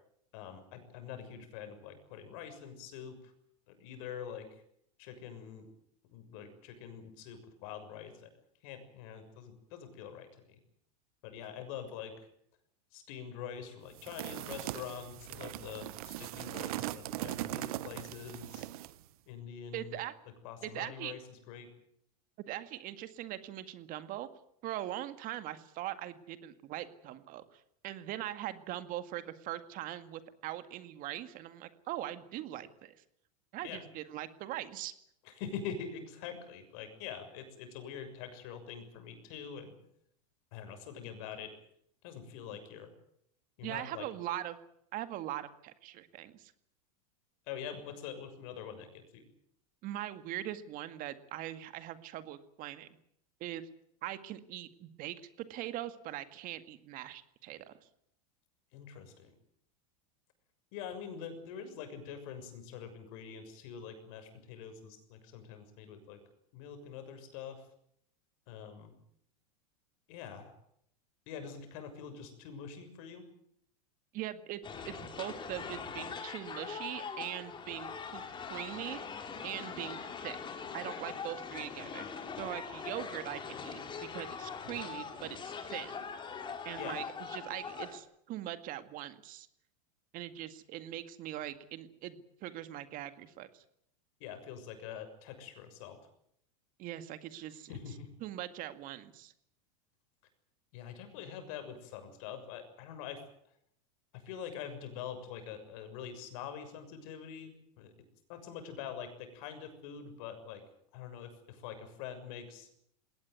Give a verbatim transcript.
Um, I, I'm not a huge fan of like putting rice in soup either, like chicken, like chicken soup with wild rice. I can't, you know, it doesn't, doesn't feel right to me. But yeah, I love like steamed rice from like Chinese restaurants and like the sticky places. Indian, it's act- like basmati actually, rice is great. It's actually interesting that you mentioned gumbo. For a long time, I thought I didn't like gumbo. And then I had gumbo for the first time without any rice, and I'm like, oh, I do like this. I yeah. just didn't like the rice. Exactly. Like, yeah, it's it's a weird textural thing for me too, and I don't know, something about it doesn't feel like you're. you're yeah, I have like, a lot of I have a lot of texture things. Oh yeah, what's a, what's another one that gets you? My weirdest one that I I have trouble explaining is I can eat baked potatoes, but I can't eat mashed potatoes. Interesting. Yeah, I mean, the, there is like a difference in sort of ingredients too. Like mashed potatoes is like sometimes made with like milk and other stuff. Um, yeah, yeah. Does it kind of feel just too mushy for you? Yeah, it's it's both the it's being too mushy and being too creamy and being thick. I don't like those three together. So like yogurt I can eat because it's creamy but it's thin. And yeah. like it's just I it's too much at once. And it just it makes me like it it triggers my gag reflex. Yeah, it feels like a texture assault. Yes, like it's just it's too much at once. Yeah, I definitely have that with some stuff. I, I don't know, I I feel like I've developed like a, a really snobby sensitivity. It's not so much about like the kind of food, but like I don't know if, if like a friend makes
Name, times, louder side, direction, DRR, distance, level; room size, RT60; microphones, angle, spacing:
voice 1, 0.3-3.3 3.7-4.5 5.0-5.7 6.1-8.3 8.6-10.6 11.2-12.1 12.9-18.6 19.3-20.0 20.4-21.7 33.6-33.8 35.2-39.7 40.5-41.5 42.0-42.9 43.6-44.1 47.5-49.2 58.7-59.3 60.7-66.2 66.5-67.6 68.5-68.9 70.1-70.5 71.3-73.2 86.8-87.0 94.2-96.0 97.5-98.1 100.7-103.2 104.1-107.5 107.8-107.9 108.3-110.6 110.9-112.7, left 8 dB, 60° left, 8 dB, 6.7 m, -45 dB
sound 1, 14.0-19.0, right 16 dB, 70° right, 1.2 m, -40 dB
voice 2, 19.7-20.1 20.6-21.1 22.5-24.3 24.6-33.0 33.5-34.9 43.6-44.6 44.9-46.5 49.8-52.9 53.4-53.7 54.0-57.8 74.1-74.6 74.9-78.2 78.5-79.0 79.4-80.4 80.7-86.0 86.6-89.5 90.1-93.6 96.8-97.7 98.2-99.3, right 13 dB, 45° right, 11 dB, 2.0 m, -41 dB
sound 2, 74.6-88.0, left 6 dB, 25° left, 3.7 m, -42 dB
21.0 x 18.5 x 9.5 m, 0.71 s
hypercardioid pair, 115°, 19 cm